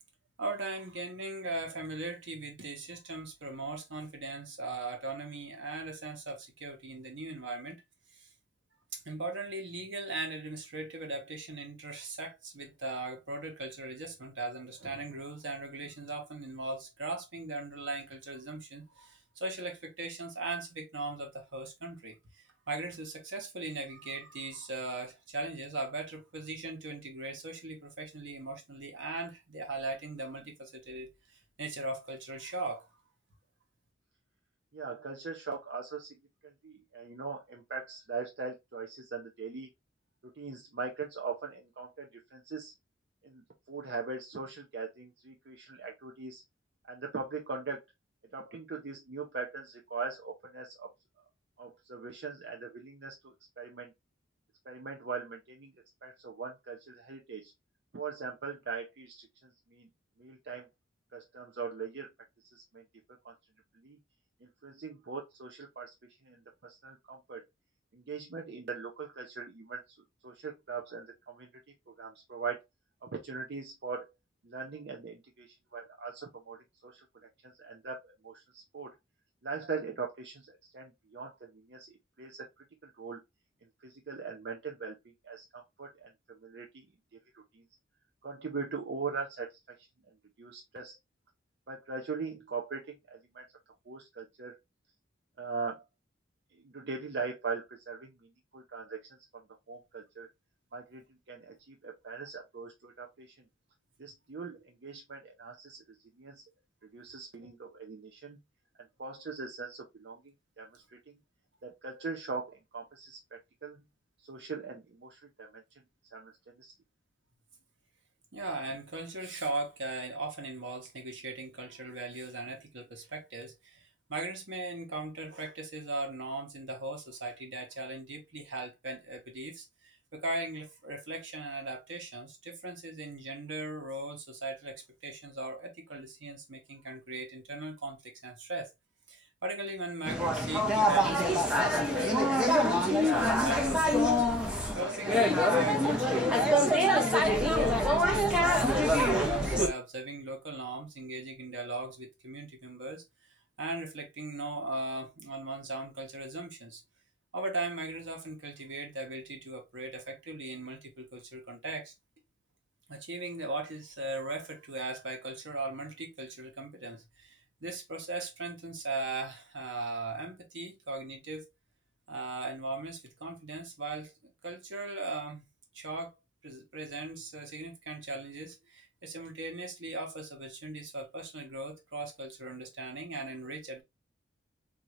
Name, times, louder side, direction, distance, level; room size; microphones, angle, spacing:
voice 1, 0.4-7.8 8.1-8.3 8.9-22.2 22.7-31.1 31.6-32.9 118.3-138.7 139.1-144.5 144.7-153.0 153.6-156.8 157.3-161.9 162.9-171.4 172.1-175.5 175.7-176.1 176.4-183.8, right 2 dB, 85° right, 1.2 m, -39 dB
voice 2, 34.7-36.2 36.4-39.7 40.4-42.7 43.2-43.4 43.7-46.4 46.9-47.9 48.3-50.9 51.6-53.9 54.7-55.7 56.0-57.5 57.9-59.3 59.7-59.9 60.2-60.7 61.1-62.1 62.5-62.8 63.2-63.3 63.8-64.0 64.4-65.9 66.2-67.4 67.9-69.8 70.2-71.5 71.9-72.6 73.0-74.1 74.4-77.0 77.4-78.9 79.4-83.2 83.8-84.9 85.2-86.9 87.3-87.6 88.2-89.5 90.4-91.0 91.7-93.5 93.9-94.6 95.4-95.8 96.6-99.0 99.3-99.4 99.7-100.3 100.7-103.3 104.0-106.4 106.9-108.4 109.0-110.2 110.6-111.1 111.6-113.8 114.2-115.6 116.1-116.7, right 4 dB, 60° right, 0.6 m, -41 dB
sound 1, 140.1-149.7, equal, 5° right, 0.6 m, -26 dB
3.7 x 2.7 x 3.0 m
head